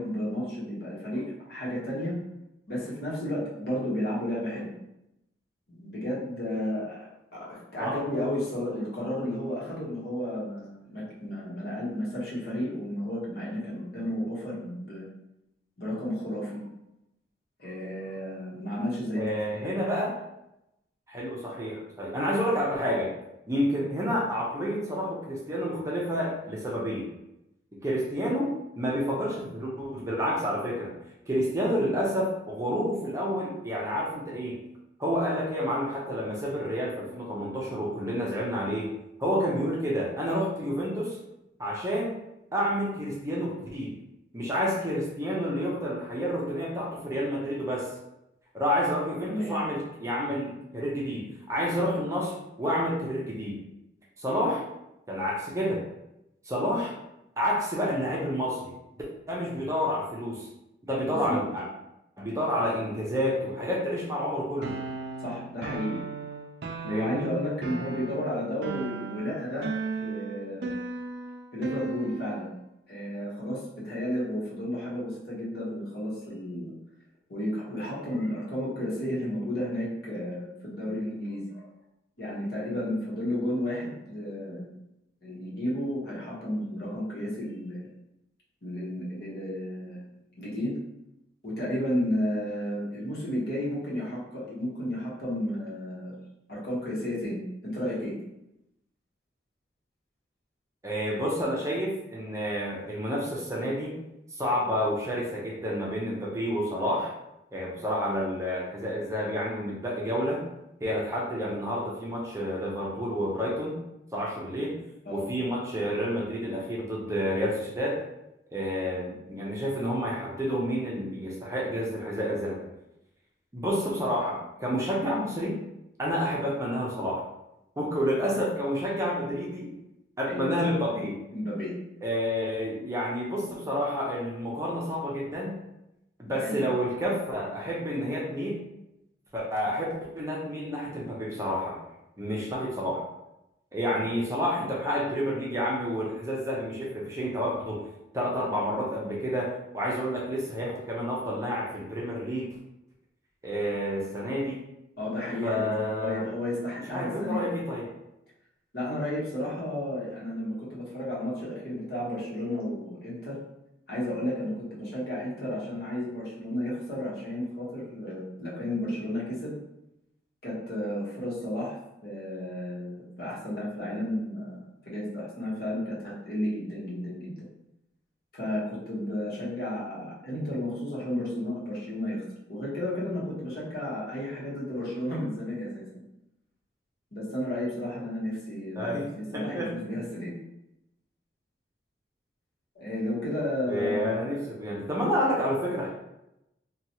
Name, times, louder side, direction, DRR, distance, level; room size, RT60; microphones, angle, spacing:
voice 1, 0.0-2.1 2.7-4.7 5.7-15.1 15.8-16.6 17.6-19.2 19.5-19.9 49.3-49.6 61.1-61.4 65.2-66.0 66.8-69.7 70.0-70.7 71.5-72.5 72.9-76.7 77.3-81.7 82.2-84.6 85.2-87.9 88.6-90.1 90.4-90.8 91.4-96.2 96.5-98.1 115.0-115.3 130.3-130.6 131.3-131.7 136.3-136.6 155.0-157.5 158.7-163.4 163.9-169.5 170.4-171.8 172.0-177.5 178.3-182.2 182.5-186.0 187.1-188.9 189.2-190.3 192.7-194.4, left 1 dB, 60° left, -6 dB, 1.1 m, -32 dB
voice 2, 19.1-20.1 21.1-23.1 23.5-27.1 27.8-30.9 31.3-34.6 35.0-38.9 39.2-41.2 41.6-42.2 42.5-43.9 44.3-47.9 48.5-53.6 54.2-54.6 55.1-55.8 56.5-56.9 57.4-58.7 59.3-60.5 60.8-61.7 62.2-64.8 66.9-67.3 100.8-103.9 104.3-107.1 107.5-110.4 110.8-113.8 114.1-114.8 115.1-118.0 118.5-122.7 123.5-125.6 126.0-127.2 127.8-129.7 130.2-131.2 132.0-135.6 136.2-138.6 139.3-141.8 142.2-143.0 143.7-147.9 148.1-152.6 153.4-154.6 155.4-156.3 156.9-157.9 188.8-189.1 189.3-189.7 193.7-195.9, equal, 15° right, -4 dB, 0.6 m, -29 dB
sound 1, 64.6-72.5, right 4 dB, 65° right, 0.3 m, -36 dB
2.9 x 2.3 x 2.8 m, 0.86 s
head